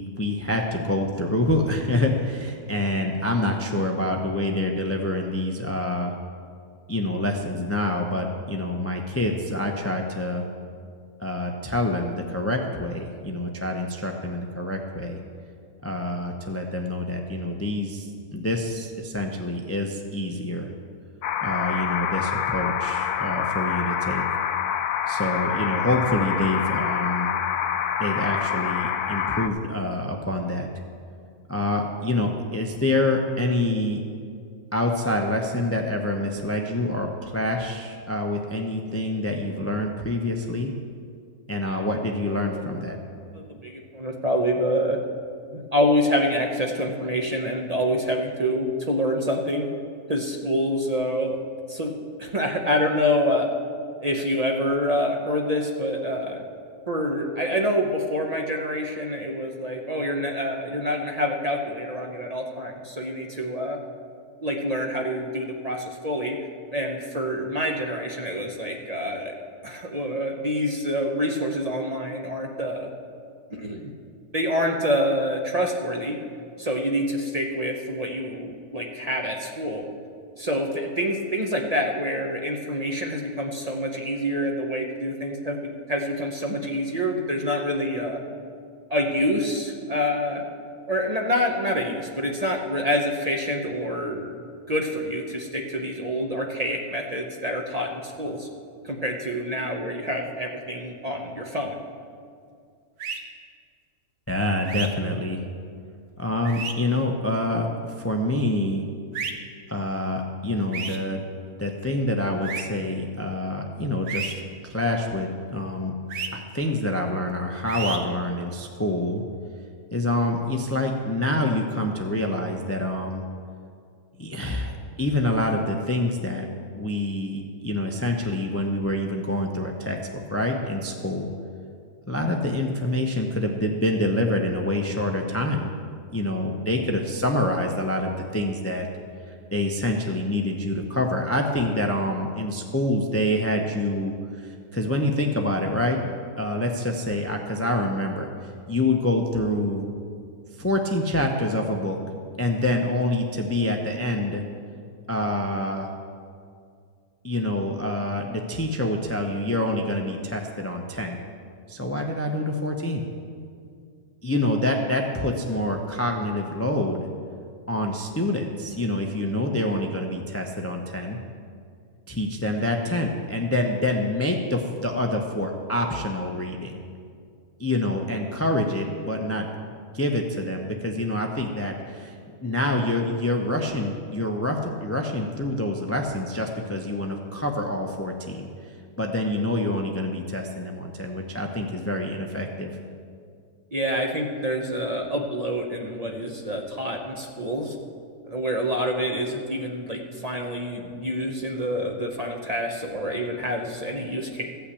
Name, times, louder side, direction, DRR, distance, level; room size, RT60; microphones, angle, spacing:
voice 1, 0.0-6.1 6.9-10.4 11.2-15.2 15.8-20.7 21.4-24.2 25.1-27.3 28.0-30.7 31.5-34.0 34.7-40.7 41.5-43.0 104.3-105.4 106.2-108.8 109.7-111.2 111.6-115.9 116.3-119.2 119.9-123.2 124.2-126.5 126.7-131.3 132.1-135.7 136.1-138.9 139.5-146.0 146.4-148.3 148.7-149.8 150.6-152.0 152.4-154.4 155.1-155.9 157.2-161.2 161.7-163.0 164.2-167.1 167.7-171.2 172.1-176.8 177.6-179.5 179.9-182.2 182.4-192.7, left 1 dB, 15° left, 2 dB, 0.5 m, -26 dB
sound 1, 21.2-29.5, left 9 dB, 90° left, 1.2 m, -26 dB
voice 2, 43.3-45.0 45.5-49.7 50.1-51.4 51.7-53.5 54.0-56.4 56.9-63.8 64.4-66.4 66.7-69.3 69.6-72.9 73.5-73.9 74.3-76.2 76.6-79.9 80.4-88.2 88.9-90.4 90.9-94.3 94.7-98.5 98.8-101.8 193.7-197.8 198.2-204.4, equal, 30° right, 1 dB, 0.8 m, -27 dB
sound 2, 103.0-103.2 104.6-104.9 106.4-106.7 109.1-109.3 110.7-111.0 112.4-112.6 114.1-114.3 116.1-116.3 117.7-118.0, right 6 dB, 85° right, 1.5 m, -30 dB
14.5 x 5.9 x 8.3 m, 2.2 s
omnidirectional pair, 1.6 m